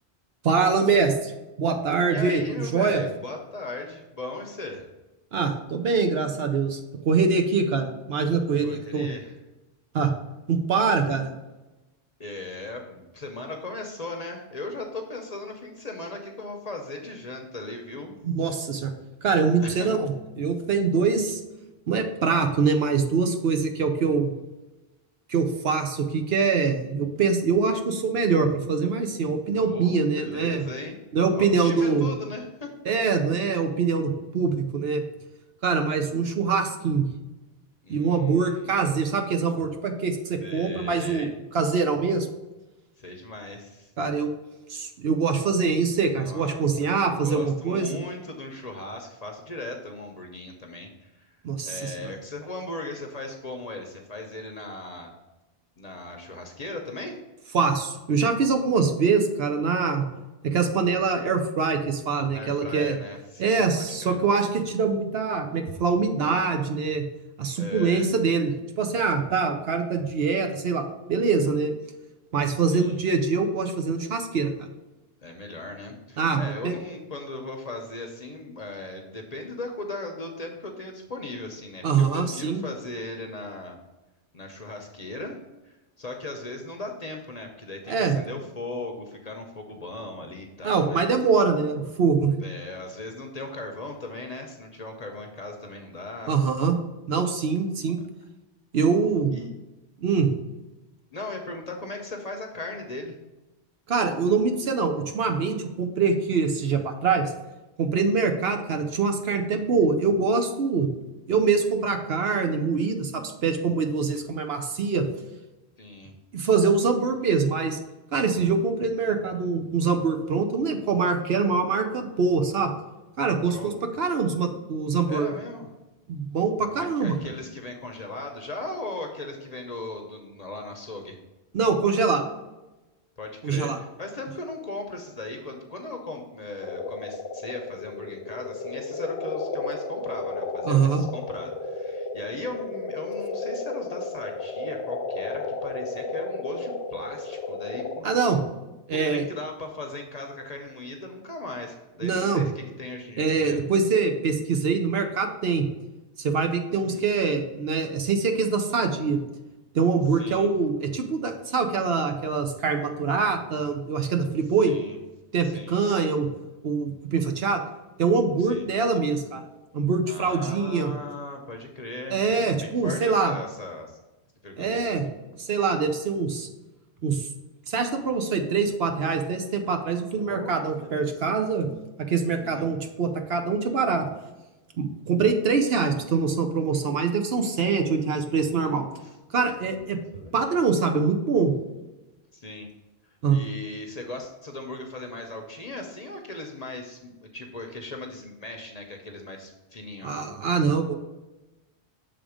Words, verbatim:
Fala, mestre. Boa E tarde, e aí, aí, tudo meu velho? jóia? Boa tarde. Bom, e você? Ah, tô bem, graças a Deus. Correria aqui, cara. Imagina a correria que Correria? tô. Ah, não para, cara. É, semana começou, né? Eu já tô pensando no fim de semana o que que eu vou fazer de janta ali, viu? Nossa senhora. Cara, eu não sei não. Eu tenho dois, não é prato, né? Mas duas coisas que é o que eu, que eu faço aqui, que é. Eu penso, eu acho que eu sou melhor pra fazer, mas sim, é uma opinião minha, Ô, né? Não beleza, é, hein? não é opinião Autoestima é tudo, do. né? É, não é opinião do público, né? Cara, mas um churrasquinho. E um hambúrguer Hum, caseiro. Sabe aqueles hambúrguer tipo aqueles que você compra, mas sei. o caseirão mesmo? Sei demais. Cara, eu, eu gosto de fazer isso, você, cara. Você gosta de Nossa, cozinhar, fazer alguma gosto coisa? muito de um churrasco, faço direto um hamburguinho também. Nossa É, que senhora. você, o hambúrguer você faz como ele? Você faz ele na, na churrasqueira também? Faço. Eu já fiz algumas vezes, cara, na, naquelas panelas air fry que eles falam, né? Air Aquela que fryer, é. né? É, Sim, pode só que crer. eu acho que tira muita, como é que fala, a umidade, né? A suculência É, dele. Tipo assim, ah, tá, o cara tá de dieta, sei lá. Beleza, né? Mas fazer no sim. dia a dia eu gosto de fazer na churrasqueira, cara. É melhor, né? É, Ah, eu não, quando eu vou fazer assim, é, depende da, da- do tempo que eu tenho disponível, assim, né? Porque eu aham, prefiro sim. fazer ele na, na churrasqueira, só que às vezes não dá tempo, né? Porque daí tem que acender É. o fogo, ficar num fogo bom ali e Ah, tal, o pai né? demora, né? O fogo, né? É, às vezes não tem o carvão também, né? Se não tiver um carvão em casa também não dá. Aham. Não, sim, sim. Eu. E, Hum. não, eu ia perguntar como é que você faz a carne dele. Cara, eu não me disse não. Ultimamente eu comprei aqui esse dia pra trás. Comprei no mercado, cara. Tinha umas carnes até boas. Eu gosto. Eu mesmo comprar carne moída, sabe? Você pede pra moer duas vezes, que é mais macia. Sim. E fazer os hambúrguer mesmo. Mas, cara, esse dia eu comprei no mercado um- uns hambúrguer pronto. Eu não lembro qual marca que era, mas é uma marca boa, sabe? Cara, gostoso pra Qual? caramba os, ma- os É hambúrguer. mesmo? Bom pra Aque- caramba. Aqueles que vêm congelados já ou aqueles que vêm do, do- lá no açougue? Não, congelado. Pode crer. Congelado. Faz tempo que eu não compro esses daí. Quando, quando eu com- é, comecei a fazer hambúrguer em casa, assim, esses eram que eu, que eu mais comprava, né? Eu fazia desses Aham. comprados. E aí eu, eu não sei se eram os da Sadia, qual que era, que parecia que era um gosto de plástico. Daí Ah, não. o trem que É. dava pra fazer em casa com a carne moída, nunca mais. Daí não sei o que que Não. tem hoje em É, dia. depois você pesquisa aí, no mercado tem. Você vai ver que tem uns que é, né, é sem ser aqueles da Sadia. Tem um hambúrguer que é Sim, o. É tipo, da, sabe aquela, aquelas carnes maturata, eu acho que é da Friboi. sim, Tem a sim, picanha, o, o cupim fatiado. Tem um hambúrguer sim. dela mesmo, cara. Hambúrguer de fraldinha. Ah, pode crer. É, É, bem tipo, sei forte essa, lá. essa, esse frigorífico. É, sei lá, deve ser uns. uns você acha que dá pra você aí três, quatro reais? Até esse tempo atrás eu fui no Mercadão aqui perto de casa, aqueles Mercadão tipo atacadão tinha barato. Comprei três reais, pra você ter uma noção da promoção, mas deve ser uns sete, oito reais o preço normal. Cara, é, é padrão, sabe? É muito bom. Sim. Ah, E você gosta do hambúrguer fazer mais altinho assim ou aqueles mais, tipo, que chama de smash, né? Que é aqueles mais fininhos? ah, ah, não.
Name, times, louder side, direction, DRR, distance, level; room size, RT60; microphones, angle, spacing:
voice 1, 0.4-1.3 1.6-2.4 2.7-3.0 5.3-6.8 7.0-9.1 9.9-10.1 10.5-11.3 18.2-18.9 19.2-21.4 21.9-24.3 25.3-30.6 31.1-32.1 32.9-35.0 35.6-37.1 37.9-41.3 41.5-42.3 44.0-44.3 44.7-47.9 51.4-52.1 57.5-60.0 60.4-63.0 63.4-67.0 67.4-71.7 72.3-74.7 76.2-76.8 81.8-82.6 87.9-88.2 90.6-92.4 96.3-96.8 97.1-98.0 98.7-99.3 100.0-100.3 103.9-107.3 107.8-110.9 111.3-115.1 116.3-117.8 118.1-122.7 123.2-125.3 126.1-127.2 131.5-132.3 133.4-133.8 140.6-141.0 148.0-148.4 148.9-149.3 152.0-152.4 153.2-155.7 156.2-159.2 159.7-164.8 165.3-166.3 166.6-167.6 168.0-169.4 169.7-170.9 172.1-173.4 174.6-175.1 175.4-176.5 177.0-177.3 177.7-181.7 182.0-184.1 184.8-188.9 189.3-190.0 190.3-191.5 193.2-193.4 200.0-200.9, right 5 dB, 65° right, 5 dB, 0.9 m, -24 dB
voice 2, 2.0-4.9 8.6-9.3 11.1-11.2 12.2-18.1 19.6-19.9 29.5-31.0 31.3-32.7 37.8-38.7 40.4-41.3 43.0-43.9 46.1-46.6 47.0-51.3 51.7-55.1 55.8-57.2 62.3-64.2 67.6-68.1 72.7-73.0 75.2-83.8 84.3-85.4 85.6-91.0 92.4-96.4 97.8-97.9 99.3-99.5 101.1-103.1 115.8-116.1 123.5-123.7 125.1-125.7 126.7-131.2 133.2-148.3 148.9-153.6 156.7-157.0 160.2-160.5 164.6-165.0 165.4-165.8 168.4-168.7 170.1-174.0 174.4-174.9 180.2-181.1 182.3-182.7 188.6-189.0 190.1-190.3 192.3-192.7 193.3-200.1, left 2 dB, 40° left, 3 dB, 0.7 m, -38 dB
sound 1, 136.6-148.0, left 3 dB, 80° left, 0.9 m, -33 dB
6.8 x 3.7 x 4.9 m, 1.1 s
omnidirectional pair, 1.1 m